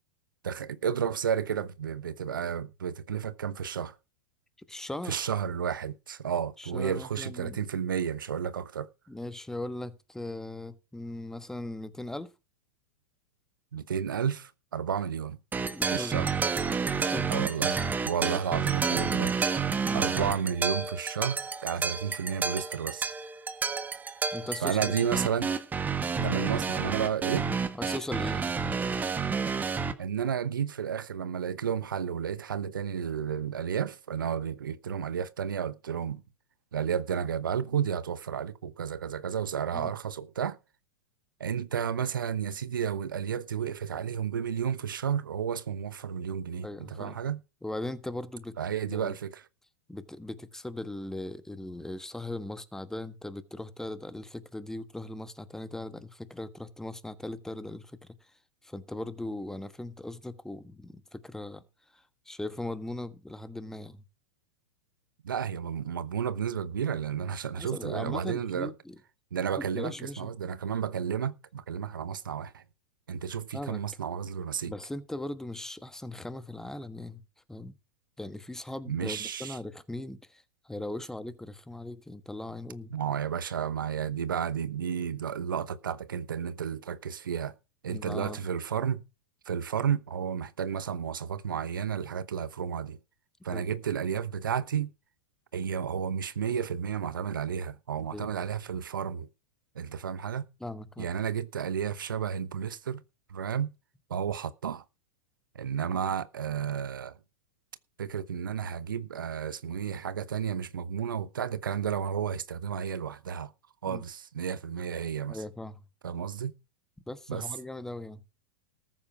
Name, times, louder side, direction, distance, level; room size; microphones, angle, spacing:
voice 1, 0.4-3.9 5.0-8.9 13.7-15.4 15.9-16.3 17.3-17.8 18.0-19.3 19.9-23.1 24.6-25.5 26.2-27.5 30.0-36.2 36.7-40.6 41.4-47.4 48.6-49.4 65.2-68.7 69.3-72.6 73.1-74.7 78.9-79.6 82.9-87.5 87.8-89.0 89.5-93.0 93.4-94.9 95.5-99.3 99.7-100.5 101.0-103.0 103.3-103.7 104.1-104.8 105.5-107.2 108.0-113.5 113.8-115.4 116.0-116.5 117.3-117.5, right 8 dB, 90° right, 0.9 m, -32 dB
voice 2, 4.7-5.2 6.6-7.6 9.1-12.3 15.7-16.3 16.9-17.3 19.8-20.1 24.3-25.1 27.8-28.8 39.7-39.9 46.6-47.2 47.6-48.6 48.9-49.1 49.9-58.2 58.6-61.6 61.9-64.0 67.6-69.0 69.5-70.3 73.5-73.8 74.6-77.2 77.5-77.7 78.2-82.9 87.9-88.4 93.5-93.7 97.9-98.3 100.6-101.1 113.9-114.0 115.3-115.8 117.1-118.2, left 1 dB, 5° left, 1.3 m, -39 dB
sound 1, 15.5-29.9, right 5 dB, 15° right, 1.5 m, -30 dB
14.0 x 7.6 x 6.1 m
hypercardioid pair, 115°, 11 cm